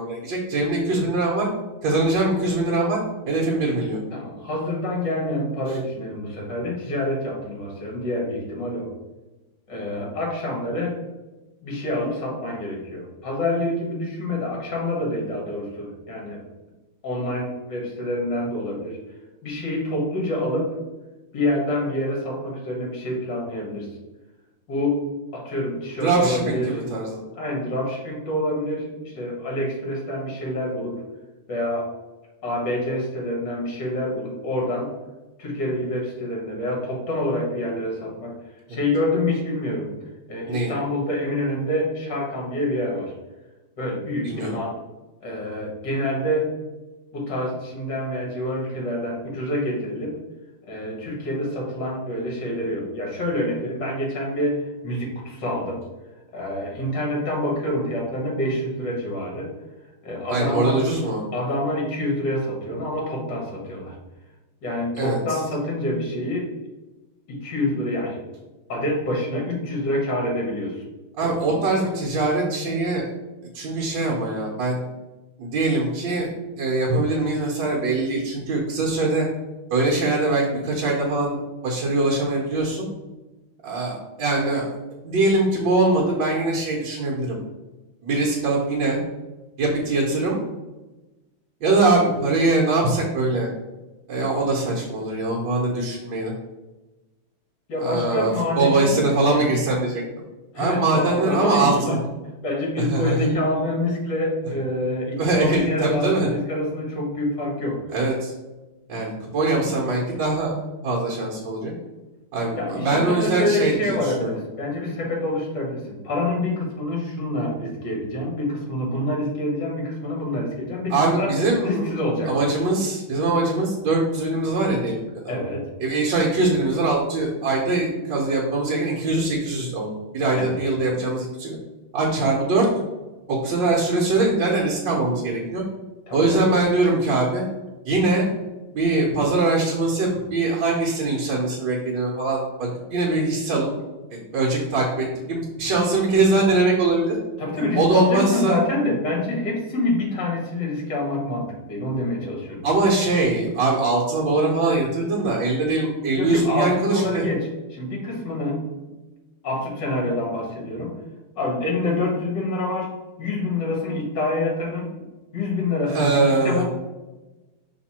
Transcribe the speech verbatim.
Oraya gidecek. Cebimde iki yüz bin liram var. Kazanacağım iki yüz bin liram var. Hedefim bir milyon. Tamam. Hazırdan gelmeyen bir parayı düşünelim bu sefer de. Ticaret yaptığını varsayalım. Diğer bir ihtimal o. Ee, akşamları bir şey alıp satman gerekiyor. Pazar yeri gibi düşünme de akşamda da değil daha doğrusu. Yani online web sitelerinden de olabilir. Bir şeyi topluca alıp bir yerden bir yere satmak üzerine bir şey planlayabilirsin. Bu atıyorum tişört dropshipping gibi tarzı. Aynen, dropshipping de olabilir. İşte AliExpress'ten bir şeyler bulup veya A B C sitelerinden bir şeyler bulup oradan Türkiye'deki web sitelerine veya toptan olarak bir yerlere satmak. Şeyi gördüm mü hiç bilmiyorum. Ee, İstanbul'da Eminönü'nde Şarkan diye bir yer var. Böyle büyük ama e, genelde bu tarz Çin'den veya civar ülkelerden ucuza getirilip e, Türkiye'de satılan böyle şeyleri yok. Ya şöyle örnek vereyim. Ben geçen bir müzik kutusu aldım. E, internetten bakıyorum fiyatlarına beş yüz lira civarı. E, Aynen, oradan ucuz mu? Adamlar iki yüz liraya satıyorlar ama toptan satıyorlar. Yani toptan evet. satınca bir şeyi iki yüz lira yani adet başına üç yüz lira kâr edebiliyorsun. Abi o tarz bir ticaret şeyi çünkü şey ama ya ben diyelim ki e, yapabilir miyiz vesaire belli değil. Çünkü kısa sürede öyle şeylerde belki birkaç ayda falan başarıya ulaşamayabiliyorsun. E, yani diyelim ki bu olmadı, ben yine şey düşünebilirim. Bir risk alıp yine ya bir yatırım ya da abi parayı ne yapsak böyle e, o da saçma olur ya, o falan da düşünmeyin. Ya başka futbol bahisine falan mı girsem diyecektim. Ha madenler ama altın. Bence Bitcoin'deki aldığın riskle e, iki aldığın risk arasında çok büyük fark yok. Evet. Yani kupon yapsam belki daha fazla şansım olacak. Abi, yani ben o yüzden şey, şey bence bir sepet oluşturabilirsin. Paranın bir kısmını şununla riske edeceğim, bir kısmını bununla riske edeceğim, bir kısmını bununla riske edeceğim. Bir abi bizim risksiz olacak. Amacımız, bizim amacımız dört yüz binimiz var ya diyelim. Evet. E, şu an iki yüz binimiz var, altı ayda kazı yapmamız gereken iki yüz sekiz yüz oldu. Bir ayda, bir yılda yapacağımız iki yüz. Abi çarpı dört, o kısa da süre süre zaten risk almamız gerekiyor. O yüzden ben diyorum ki abi, yine bir pazar araştırması yapıp bir hangisinin yükselmesini beklediğimi falan bakıp yine bir hisse alıp önceki takip ettiğim gibi bir şansını bir kez daha denemek olabilir. Tabii tabii. O da olmazsa zaten de bence hepsini bir tanesiyle riske almak mantıklı değil. Onu demeye çalışıyorum. Ama şey abi altına dolara falan yatırdın da elde değil elli yüz milyar konuşuyor. Şimdi bir kısmını absürt senaryodan bahsediyorum. Abi elinde dört yüz bin lira var. yüz bin lirasını iddiaya yatırdın. yüz bin lirasını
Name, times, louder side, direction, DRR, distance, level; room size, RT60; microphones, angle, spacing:
voice 1, 0.0-1.5 1.8-3.0 3.3-4.0 26.0-27.2 40.5-40.7 44.2-44.5 60.3-61.2 65.0-65.2 71.2-73.1 73.5-74.8 75.4-76.3 76.6-79.3 79.7-82.8 83.6-84.7 85.0-87.4 88.0-89.0 89.6-90.4 91.6-93.5 94.1-96.3 97.8-100.0 100.5-102.0 102.8-103.2 105.2-106.3 107.9-108.3 108.9-110.6 110.8-111.7 112.3-114.3 120.9-121.9 122.3-125.0 125.8-131.6 131.9-132.7 133.4-135.6 136.1-137.4 137.8-138.3 138.7-143.7 144.1-147.1 147.7-148.6 152.6-157.2 165.9-166.6, right 2 dB, 60° right, -3 dB, 1.7 m, -22 dB
voice 2, 4.1-8.9 9.7-11.0 11.6-16.4 17.0-19.0 19.4-20.7 21.3-23.9 24.7-25.0 25.3-26.8 27.3-31.0 31.5-31.9 32.4-34.9 35.4-38.3 38.7-39.9 40.3-43.1 43.8-44.7 45.2-46.5 47.1-50.1 50.7-55.8 56.3-59.5 60.0-60.8 61.3-63.9 64.6-66.5 67.3-68.2 68.7-70.8 71.2-71.3 97.7-99.6 100.5-102.0 102.4-107.8 112.6-121.3 121.6-122.5 125.3-125.6 130.3-130.6 136.1-136.5 147.4-152.6 156.1-158.6 159.4-160.9 161.4-162.9 163.2-164.9 165.3-166.6, left 1 dB, 55° left, -1 dB, 2.3 m, -26 dB
5.8 x 4.1 x 4.3 m, 1.1 s
omnidirectional pair, 2.3 m